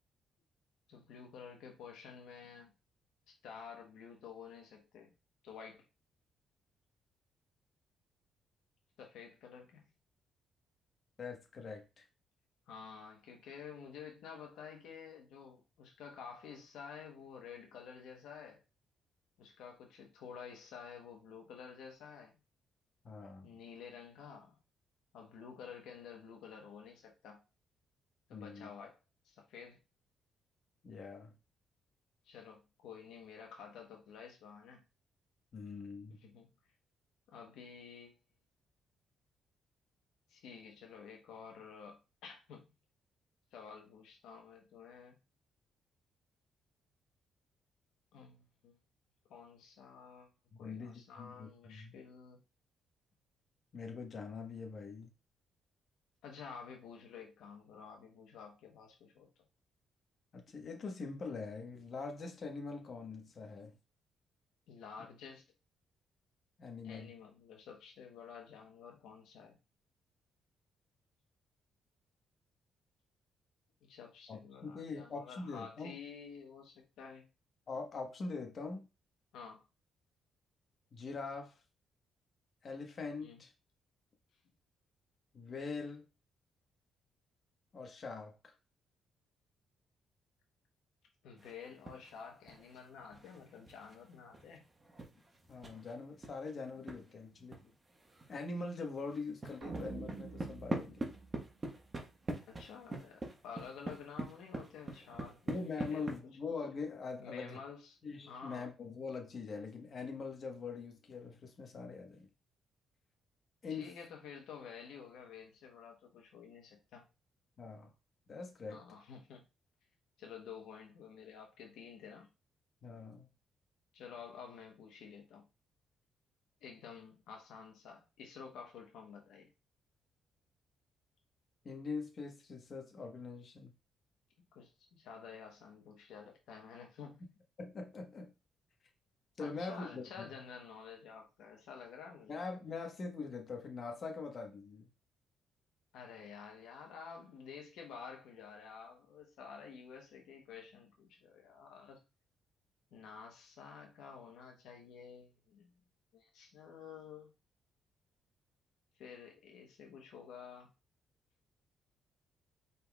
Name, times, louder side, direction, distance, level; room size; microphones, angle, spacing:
voice 1, 0.9-2.7 3.3-5.1 5.4-5.8 9.0-9.9 12.7-18.6 19.4-22.4 23.4-24.6 25.1-27.4 28.3-29.0 29.2-29.8 32.2-34.8 36.2-36.5 37.3-38.2 40.3-42.6 43.5-45.2 48.1-48.7 49.3-50.3 50.6-52.4 56.2-59.3 64.7-65.5 66.8-69.6 73.8-77.3 79.3-79.6 83.2-83.4 91.2-94.6 102.5-106.0 107.2-108.0 108.2-108.7 113.7-117.0 118.7-119.5 120.2-122.3 123.9-125.4 126.6-129.5 134.5-137.2 139.4-142.4 145.9-152.0 152.9-155.7 156.1-157.3 159.0-160.7, left 6 dB, 85° left, 1.0 m, -51 dB
voice 2, 11.2-12.0 23.0-23.6 28.3-28.7 30.8-31.3 35.5-36.2 50.5-51.9 53.7-55.1 60.3-63.7 66.6-67.1 74.3-76.0 77.7-78.9 80.9-81.6 82.6-83.5 85.3-86.0 87.7-88.5 95.5-97.7 98.3-101.0 105.5-107.6 108.0-112.3 113.6-113.9 117.6-117.9 118.3-118.8 122.8-123.3 131.6-133.7 137.6-138.3 139.4-140.3 142.3-144.9, left 4 dB, 50° left, 1.2 m, -43 dB
sound 1, 91.4-92.2 92.5-97.0 97.5-97.6 97.9-98.4 98.7-106.2, right 2 dB, 25° right, 1.4 m, -43 dB
sound 2, 99.6-102.1, right 4 dB, 45° right, 1.4 m, -47 dB
5.4 x 4.1 x 2.4 m
cardioid pair, 90°, 0 cm